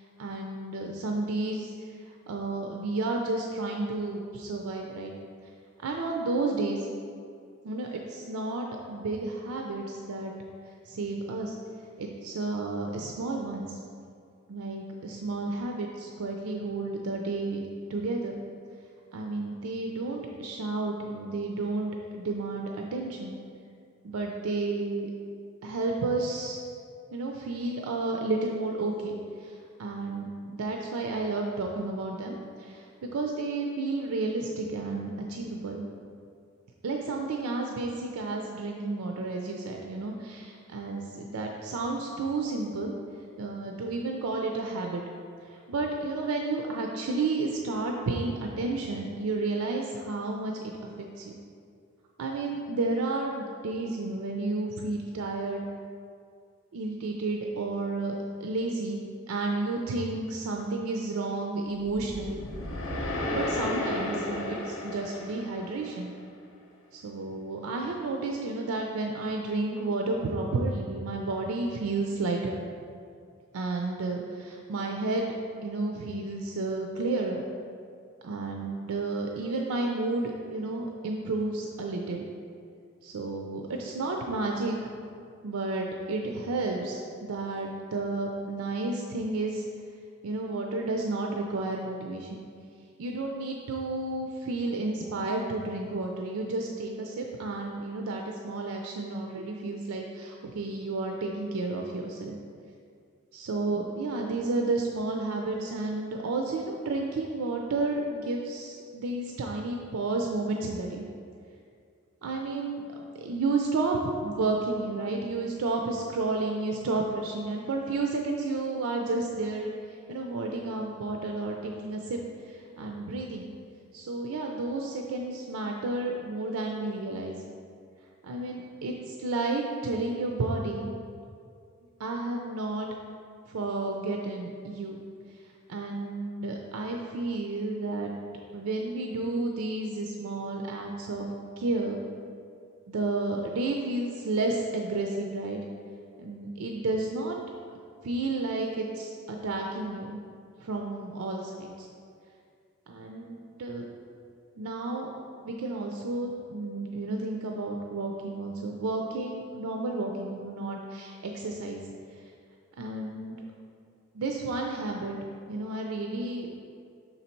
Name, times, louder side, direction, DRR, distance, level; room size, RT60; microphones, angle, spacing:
voice 1, 0.0-5.1 5.8-6.9 7.6-10.3 10.8-11.6 12.0-13.8 14.5-17.6 17.9-18.3 19.1-23.4 24.0-25.1 25.6-26.6 27.1-35.8 36.8-42.9 43.4-45.0 45.4-50.7 51.0-51.3 52.2-55.7 56.7-62.4 63.3-66.1 66.9-72.6 73.5-75.3 75.6-77.5 78.2-82.3 83.0-84.9 85.4-89.7 90.2-92.4 93.0-102.4 103.3-111.0 112.2-112.8 113.2-122.2 122.4-123.5 123.9-127.3 128.2-130.9 132.0-132.9 133.5-135.0 135.7-138.1 138.5-141.3 141.6-142.0 142.9-145.6 146.2-147.4 148.0-150.2 150.6-151.9 152.9-153.8 154.6-155.1 155.4-161.8 162.8-163.4 164.1-165.2 165.5-166.5, right 3 dB, 85° right, 1 dB, 0.4 m, -31 dB
sound 1, 61.8-66.2, left 1 dB, 65° left, 0.7 m, -33 dB
5.8 x 4.0 x 4.4 m, 2.3 s
head